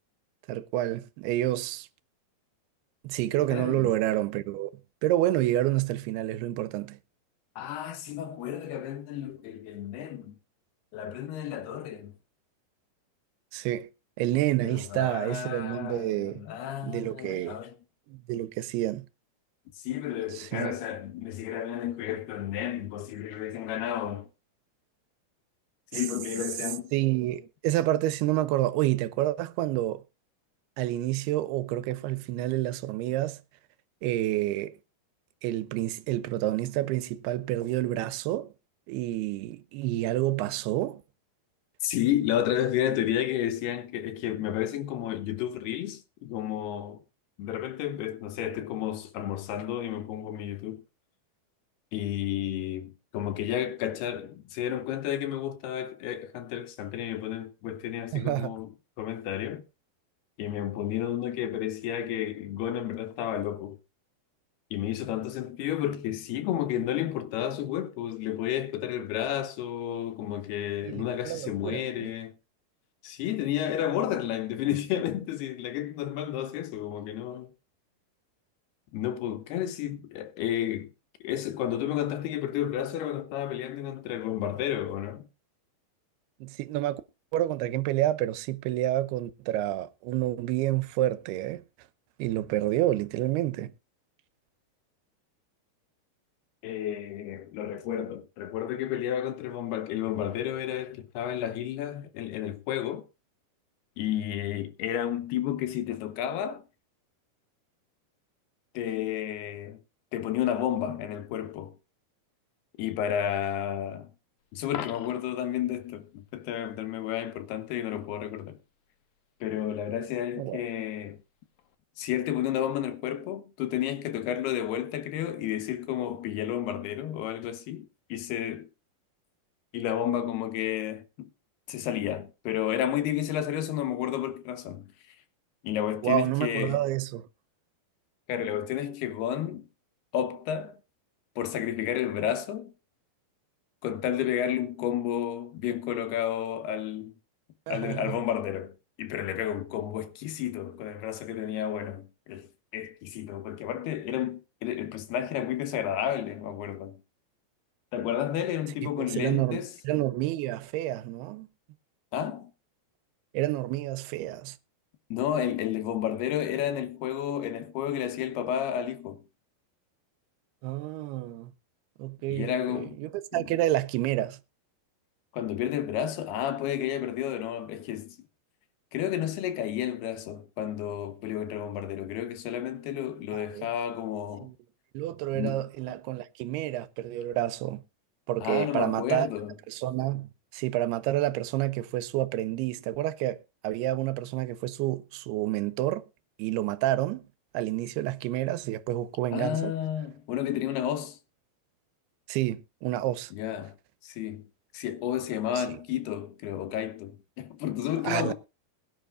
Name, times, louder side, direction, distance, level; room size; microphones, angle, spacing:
voice 1, 0.5-1.9 3.0-4.7 5.0-7.0 13.5-13.9 14.2-16.4 16.8-17.6 18.1-19.1 20.4-20.7 25.9-26.0 26.9-30.0 30.8-33.4 34.0-34.8 35.4-38.5 38.9-41.0 58.1-58.5 70.8-72.1 86.4-87.0 87.3-91.6 92.2-93.7 120.4-120.6 136.0-137.3 147.7-148.2 159.0-161.5 163.3-164.6 170.6-171.5 172.0-174.4 183.3-183.7 184.4-184.5 184.9-187.8 188.3-189.3 189.7-193.4 193.6-196.0 196.4-197.2 197.5-199.7 202.3-203.3 205.6-205.8 208.0-208.3, right 15 dB, 90° right, 2.8 m, -29 dB
voice 2, 3.3-3.9 7.6-10.4 10.9-12.1 14.6-17.7 19.8-24.3 25.9-26.9 41.8-47.0 47.4-50.8 51.9-58.7 59.0-59.6 60.4-63.8 64.7-72.4 73.0-77.5 78.9-80.9 81.2-85.3 96.6-103.1 104.0-106.6 108.7-109.8 110.1-111.7 112.8-114.1 114.5-118.6 119.4-121.2 122.0-128.7 129.7-131.3 131.7-135.2 135.6-136.8 138.3-139.7 140.1-140.8 141.4-142.7 143.8-147.1 147.7-152.5 152.7-157.0 157.9-159.7 162.1-162.5 165.1-169.2 172.3-173.0 173.3-173.5 175.3-178.2 178.9-184.5 185.3-185.6 188.4-189.5 199.3-201.2 203.3-203.8 204.0-204.5 204.7-208.3, left 11 dB, 90° left, 3.3 m, -31 dB
Coin (dropping), 114.6-115.5 121.6-121.8, left 10 dB, 70° left, 2.1 m, -39 dB
21.5 x 9.9 x 2.6 m
omnidirectional pair, 4.5 m